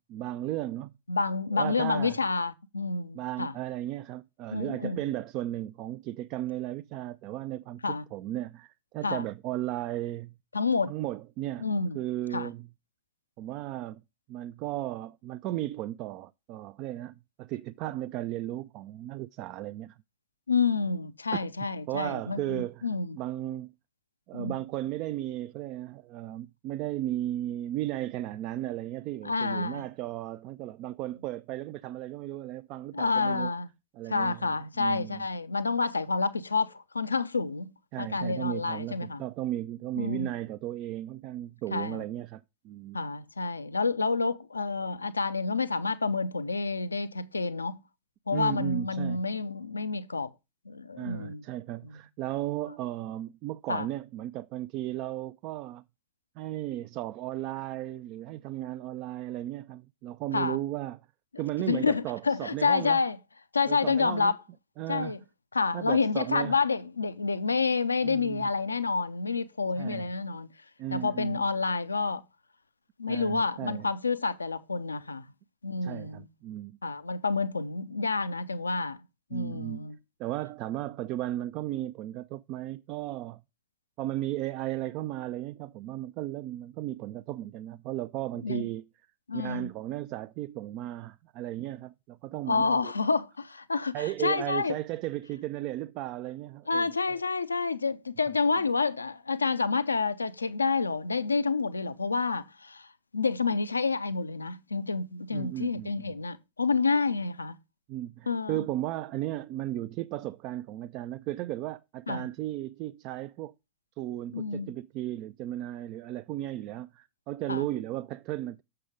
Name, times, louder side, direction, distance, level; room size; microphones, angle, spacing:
voice 1, 0.0-0.9 1.5-2.2 3.1-10.3 10.9-11.7 11.9-12.7 13.4-14.0 14.3-19.9 21.3-21.4 21.9-22.9 23.1-23.7 24.3-33.5 33.9-35.2 37.9-43.0 48.3-49.2 51.0-55.8 56.4-61.0 61.4-63.0 63.7-64.3 64.8-65.2 65.7-66.6 68.0-68.5 69.8-70.1 70.8-71.4 73.1-73.9 75.8-76.8 79.3-79.9 80.2-83.4 84.0-88.9 89.3-92.9 93.9-97.2 105.3-106.1 107.9-113.5 114.0-118.6, right 14 dB, 40° right, 0.4 m, -35 dB
voice 2, 1.1-3.5 4.5-5.0 7.8-8.0 9.0-9.2 10.5-10.9 11.6-12.0 12.3-12.5 20.5-23.2 24.3-24.6 29.2-29.9 32.9-33.7 34.1-39.2 40.0-40.3 41.7-42.0 42.9-47.8 48.3-50.3 50.7-51.4 51.8-51.9 53.7-53.9 60.3-60.6 61.7-63.2 63.5-64.4 64.9-65.2 65.5-70.5 70.9-72.2 73.0-75.3 75.6-76.3 76.8-79.0 79.3-80.0 88.4-88.7 89.3-89.7 92.5-94.8 96.7-107.6 108.3-108.6 112.1-112.3 114.3-114.7 117.5-117.7, left 4 dB, 80° left, 0.5 m, -29 dB
6.9 x 6.7 x 5.1 m
figure-of-eight pair, 90°, 0 cm